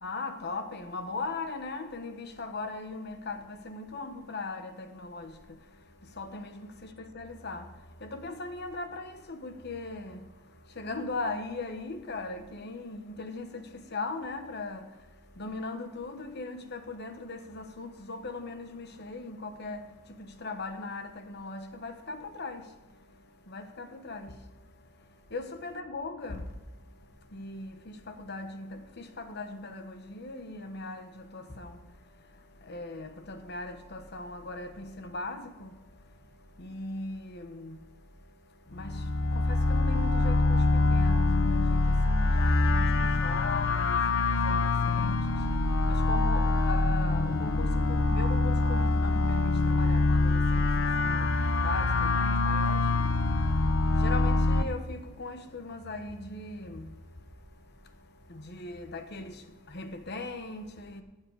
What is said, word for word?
Ah, top, hein? Uma boa área, né? Tendo em vista agora aí o mercado vai ser muito amplo para a área tecnológica. O pessoal tem mesmo que se especializar. Eu tô pensando em entrar para isso, porque chegando aí aí, cara, quem inteligência artificial, né, para dominando tudo, quem não estiver por dentro desses assuntos ou pelo menos mexer em qualquer tipo de trabalho na área tecnológica vai ficar para trás. Vai ficar para trás. Eu sou pedagoga e fiz faculdade, em- fiz faculdade em pedagogia e a minha área de atuação, é, portanto, minha área de atuação agora é para o ensino básico, e, mas confesso que eu não tenho muito jeito com os pequenos, eu tenho jeito assim já mais com os jovens e os adolescentes, mas como ah, o concurso, pú- meu concurso público não me permite trabalhar com adolescentes assim, básico, né, os maiores, geralmente eu fico com as turmas aí de de daqueles repetentes,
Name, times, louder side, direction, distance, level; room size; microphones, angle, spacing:
voice 1, 0.0-5.3 6.2-7.7 8.0-10.3 10.7-14.8 15.4-19.9 20.2-22.6 23.5-24.4 25.3-26.5 27.3-31.8 32.6-35.7 36.6-37.8 38.7-39.0 39.3-45.4 45.9-51.3 51.6-52.8 53.9-56.9 58.3-59.4 59.7-61.0, left 3 dB, 55° left, 1.2 m, -39 dB
sound 1, 38.7-54.6, left 2 dB, 75° left, 0.9 m, -25 dB
14.5 x 7.7 x 4.8 m
head